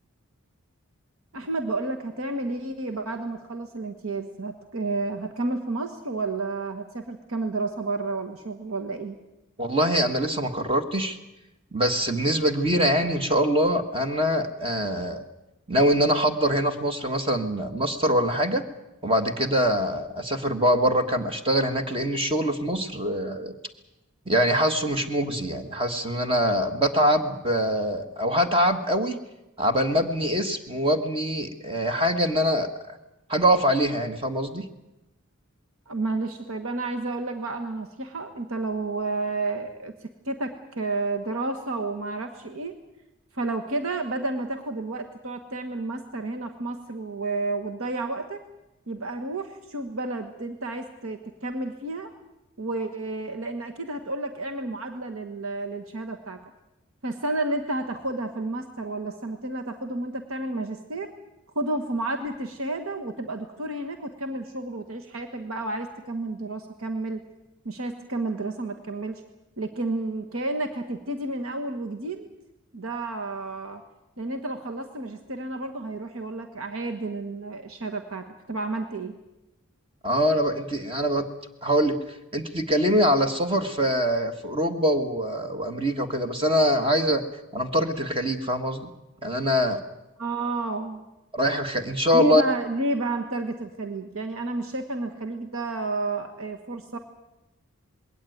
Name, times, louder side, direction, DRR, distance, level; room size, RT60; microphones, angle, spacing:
voice 1, 1.3-9.2 35.9-42.7 43.3-48.4 48.9-52.1 52.6-56.4 57.0-61.1 61.5-67.2 67.6-69.2 69.6-72.3 72.7-73.8 74.2-79.1 90.2-91.0 92.1-97.0, right 2 dB, 80° right, 6 dB, 1.5 m, -31 dB
voice 2, 9.6-11.2 11.7-15.2 15.7-18.6 19.0-23.5 24.3-29.2 29.6-33.0 33.3-34.6 80.0-81.2 81.6-82.0 82.3-87.2 87.5-88.9 89.2-89.8 91.3-92.4, equal, 25° right, 7 dB, 1.4 m, -24 dB
21.0 x 17.5 x 9.2 m, 0.96 s
head